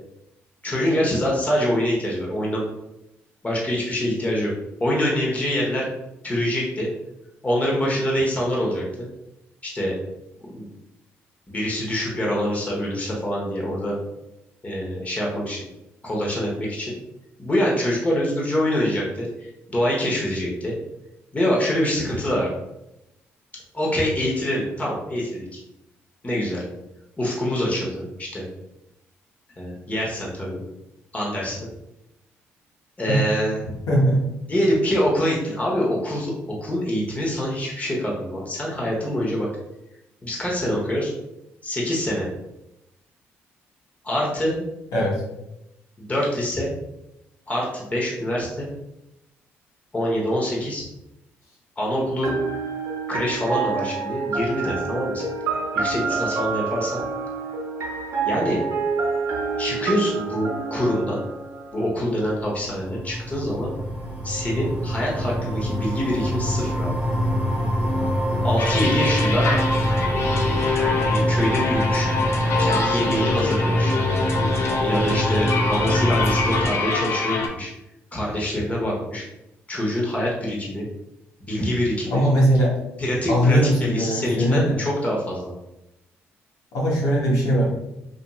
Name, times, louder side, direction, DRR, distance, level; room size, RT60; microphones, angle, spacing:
voice 1, 0.6-2.6 3.4-4.5 4.8-5.9 6.2-6.9 7.4-9.1 9.7-9.9 10.4-10.7 11.5-14.0 14.6-15.6 16.0-16.9 17.4-20.8 21.3-22.5 23.7-25.6 26.2-26.6 27.2-28.4 29.6-30.6 31.1-31.5 33.0-33.7 34.5-39.5 40.2-41.1 41.6-42.3 44.0-44.6 46.0-46.7 47.5-48.7 49.9-50.9 51.8-52.3 53.1-55.2 55.7-57.0 58.2-58.6 59.6-61.2 61.7-63.7 64.2-67.0 68.4-69.5 71.1-72.1 72.6-73.9 74.8-77.7 78.1-79.3 79.7-80.9 81.4-82.2 83.0-85.5, equal, 25° left, -4 dB, 1.0 m, -25 dB
voice 2, 33.9-34.2 44.9-45.1 82.1-82.7 83.3-84.8 86.7-87.7, equal, 75° left, -5 dB, 0.9 m, -20 dB
sound 1, 52.2-62.0, right 4 dB, 60° right, 0.6 m, -28 dB
sound 2, 62.3-76.7, equal, 25° right, 1.1 m, -24 dB
sound 3, 68.6-77.5, left 4 dB, 50° left, 0.5 m, -26 dB
2.8 x 2.5 x 2.3 m, 0.89 s
supercardioid pair, 60°, 6 cm